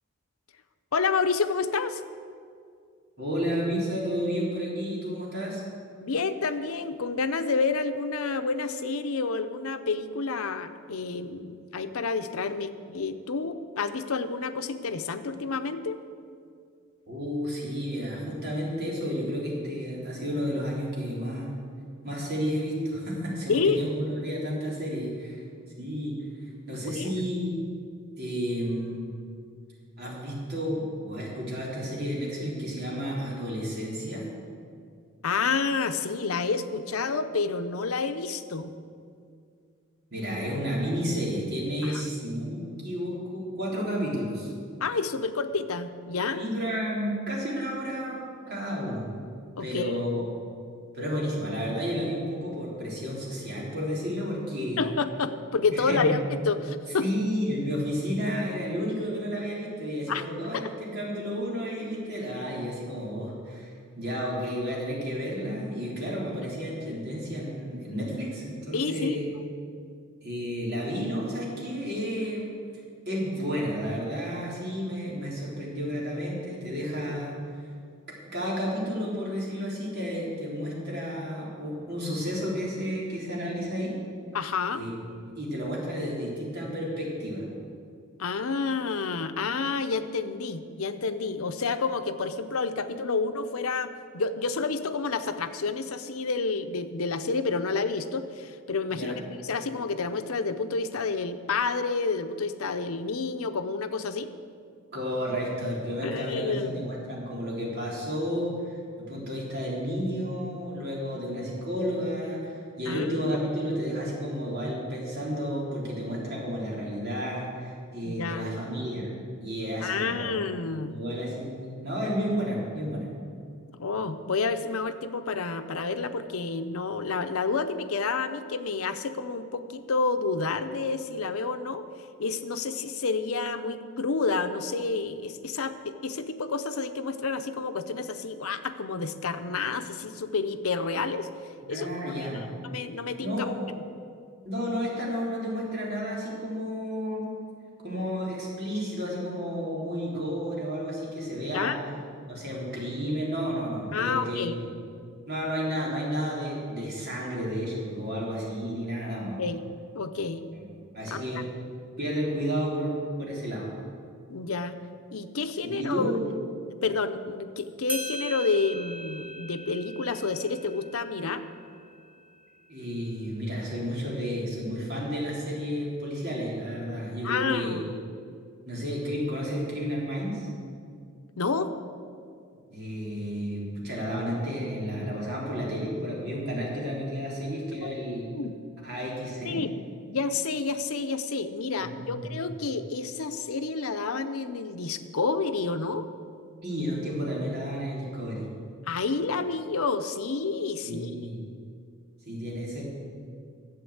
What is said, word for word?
Hola Mauricio, ¿cómo estás? Hola, Misa, ¿todo bien por aquí? ¿Tú cómo estás? Bien, también, con ganas de ver alguna buena serie o alguna película eh, ahí para distraerme. Eh, ¿tú has visto alguna cosa interesante últimamente? Uh, sí, mira, justamente eso, yo creo que este ha sido uno de los años que más, más series he visto. Hace mucho Sí, tiempo no veía tantas series. Sí, no sé bueno. si em, has visto o has escuchado esta serie de Netflix que se llama Adolescencia. Ah, sí, la he escuchado, pero no la he visto. Mira, es una miniserie, tiene, si no me equivoco, cuatro capítulos Ay, súper cortita, ¿ya? y duran casi una hora cada uno. Ok. Pero Pero es buenísima, la verdad yo la vi un poco por presión social, por decirlo, porque Porque todos la habían visto. sí, en mi oficina era el único que no la había visto y así como, no, este es el capítulo uno y viste la, y así como, "Oh, ya, ok, voy a tener que verla". Y claro, me aparecía en tendencia en, en Netflix, Sí, sí. entonces eh, la vi, ¿no? ¿Sabes qué? Eh, es buena, la verdad, sí, me, me sorprendió gratamente, te deja cada capítulo, por decirlo así, te, te muestra un, un suceso que se, que se analiza ahí Ajá. eh, y te lo muestra desde distintas perspectivas. Ah, ah, ya entendí, ya entendí. O sea, como que, por ejemplo, el capítulo uno fuera, yo, yo solo he visto como las atracciones así del, de, de la serie, pero no la he visto, pero me imagino que ¿Ya? tiene que ser así como que te la muestra desde el punto de vista del padre, desde el punto de vista del niño, como una cosa así. Correcto, el primer capítulo sí te Ah, muestran como lo que pasó, el punto de vista del niño, luego de una psicóloga, y el último ah, capítulo te deja así como igual pensando porque te muestra como la realidad eh, de la ya. familia, y es así como, Ah, igual así, no, es bien buena, bien buena. oh, voy a ver si me hago el tiempo para, para verla porque no, la, la duda que me quedaba a mí que me hace como un poquito dudar de si la veo o no, es no sé si sería muy cruda, no sé, es, esa, ese tipo de cosas así que muestran así como cuestiones así, guau, como descarnadas, así súper hiperreales, eso Ah, como que no, ya. no me, no me tinca mucho. No, no, no, esta no, no te muestra nada así como, como explícito, así como muy gore o algo así que se vea, ¿Ya? no sé, un crimen, no, no, no, te, Ah, ok. te- no, no hay nada, no hay nada de, de sangre de hecho o algo así, ni nada, no, no. Ok, ok. Así Ah, que pierde cuidado por, por ese lado. ya. ¿Y qué ¿Y género? tú? Perdón, ¿qué, qué género de, mm, de películas o de series te gusta mirar? Y mira, soy mucho de, soy muy fan de las series policiales, la verdad. Yo creo que, Ah, no sé, cri- ¿conoces Criminal Minds? ¿no? Eh, pucha, la daban antes, en la, la pasaban por la tele, por, había un canal que transmitía las series que era el Mm, A X N. sí, ya sé, ya sé, ya sé. Mira, yo creo que esa serie la daban en el Discovery, ¿o no? Y en un tiempo también la daban en el Discovery. Ahí la vi yo, sí, sí. Y sí, tiene ese.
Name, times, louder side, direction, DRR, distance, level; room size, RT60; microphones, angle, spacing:
voice 1, 0.9-2.0 6.0-16.0 23.5-23.8 26.8-27.3 35.2-38.7 41.8-42.0 44.8-46.4 49.6-50.0 54.8-57.1 60.1-60.2 60.5-60.7 68.7-69.2 84.3-84.8 88.2-104.3 106.0-106.8 112.8-113.2 118.0-118.5 119.8-121.0 123.8-131.8 132.2-141.3 141.7-142.3 142.6-143.5 151.5-151.8 153.9-154.6 159.4-159.6 159.9-160.4 161.1-161.4 164.3-164.7 165.1-166.1 166.8-171.4 177.2-177.9 181.4-181.7 187.8-187.9 188.2-188.5 189.4-189.8 190.1-196.1 198.9-201.1, left 4 dB, 90° left, 9 dB, 0.7 m, -29 dB
voice 2, 3.2-5.6 17.1-21.5 22.0-25.4 25.8-26.2 26.7-27.6 28.2-29.1 30.0-34.3 40.1-44.5 46.3-48.2 48.5-49.1 49.6-50.3 50.9-54.9 55.7-56.2 57.0-69.4 70.2-72.5 73.1-77.4 78.3-84.0 84.7-84.9 85.3-87.5 98.9-99.2 104.9-119.1 119.4-120.4 120.9-123.1 141.6-142.5 143.2-143.7 144.4-147.4 147.8-151.8 152.3-154.6 155.3-159.4 160.9-161.4 162.0-163.7 165.6-166.2 172.7-177.8 178.6-180.5 182.7-188.3 188.8-189.6 191.8-192.2 196.6-198.5 200.8-201.4 202.3-202.8, equal, 50° right, -4 dB, 3.5 m, -31 dB
sound 1, 167.6-167.7 167.9-173.0, equal, 5° right, 1.4 m, -41 dB
11.5 x 7.9 x 7.9 m, 2.2 s
head